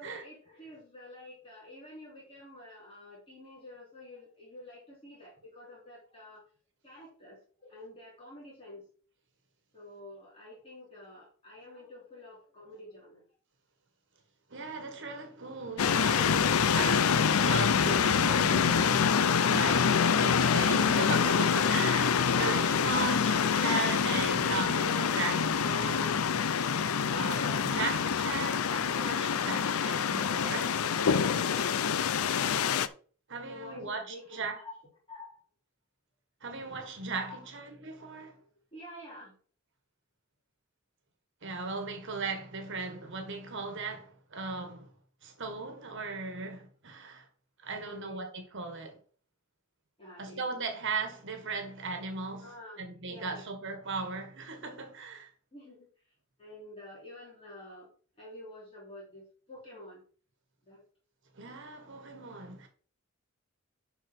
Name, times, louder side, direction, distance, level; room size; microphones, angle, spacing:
voice 1, 0.0-6.4 6.8-8.9 9.7-13.2 33.4-34.8 35.1-35.4 37.3-37.5 38.1-38.4 38.7-39.4 47.7-48.2 50.0-50.4 52.4-53.5 55.5-57.9 58.2-60.0 60.6-60.8, left 1 dB, 25° left, 3.4 m, -49 dB
voice 2, 14.5-26.3 27.1-30.8 31.3-31.4 33.3-34.6 36.4-38.4 41.4-44.9 45.2-47.3 47.6-49.0 50.2-52.5 52.8-55.3 61.3-62.7, right 3 dB, 60° right, 1.5 m, -37 dB
sound 1, 15.8-32.9, left 6 dB, 90° left, 0.5 m, -26 dB
11.5 x 4.7 x 4.4 m
head